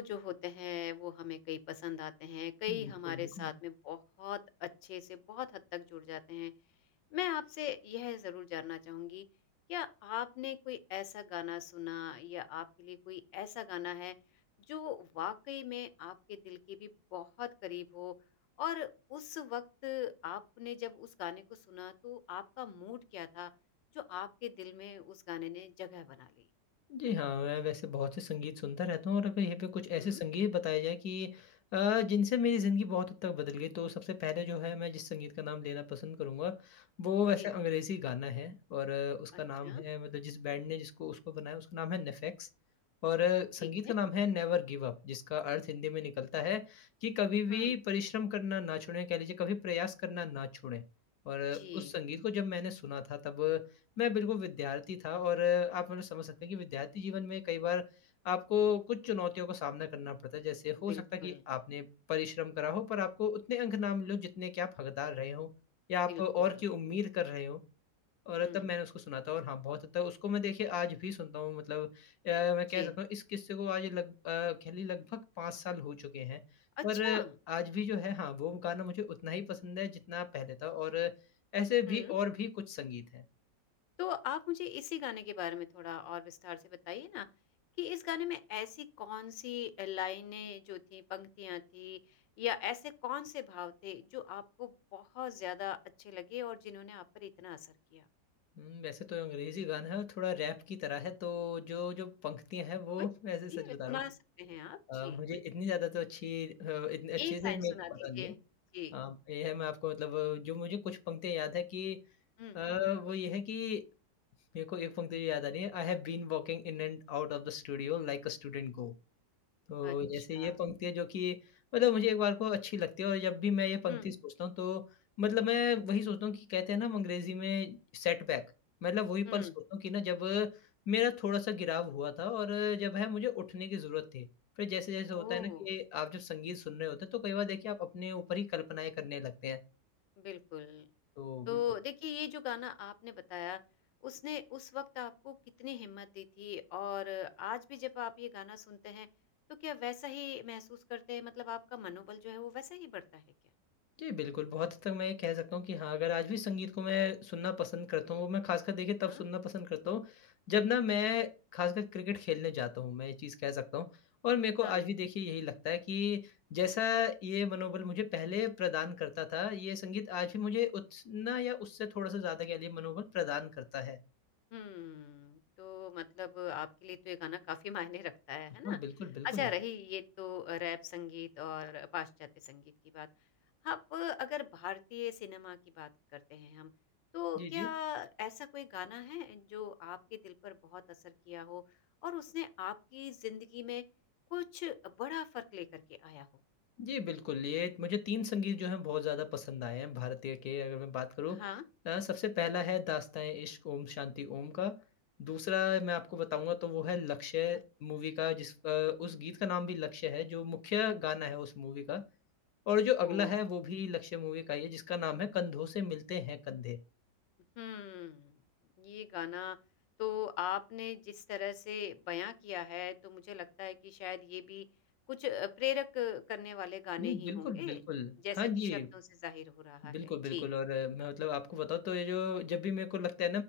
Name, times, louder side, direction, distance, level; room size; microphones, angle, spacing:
voice 1, 0.0-6.5 7.1-9.2 9.7-14.1 14.7-18.1 18.6-23.5 23.9-26.4 30.0-30.2 37.4-37.5 39.3-39.8 43.8-43.9 47.5-47.7 51.5-51.9 60.9-61.4 66.1-66.5 68.4-68.7 72.7-72.9 76.8-77.3 81.9-82.1 84.0-87.3 87.8-92.0 92.4-97.7 97.9-98.0 103.0-103.1 103.5-105.2 107.2-108.4 108.7-108.9 112.4-112.6 119.8-120.6 123.9-124.1 129.3-129.5 135.2-135.7 140.2-140.9 141.5-143.6 144.0-149.1 149.6-153.2 159.0-159.2 164.6-164.8 174.5-178.8 179.2-182.6 182.9-183.1 183.6-186.7 187.1-191.6 192.0-193.8 194.3-196.3 201.4-201.6 213.0-213.3 217.6-218.4 218.8-219.6 220.0-224.7 225.1-227.8 228.2-230.5, left 12 dB, 90° left, 1.3 m, -41 dB
voice 2, 2.7-3.5 26.9-42.5 43.0-50.8 51.3-53.7 54.0-57.9 58.2-65.5 65.9-67.6 68.3-76.4 76.8-81.2 81.5-83.2 98.6-104.0 104.9-108.3 108.9-112.0 112.5-113.9 114.5-118.9 119.7-121.4 121.7-124.9 125.2-128.5 128.8-130.6 130.9-134.3 134.6-139.6 141.2-141.6 154.0-163.9 164.2-174.0 178.6-179.5 187.4-187.7 196.8-201.4 201.9-204.8 205.2-212.0 212.7-216.8 227.0-228.9 229.8-233.4, left 9 dB, 70° left, 1.0 m, -35 dB
6.2 x 4.3 x 4.2 m
omnidirectional pair, 1.9 m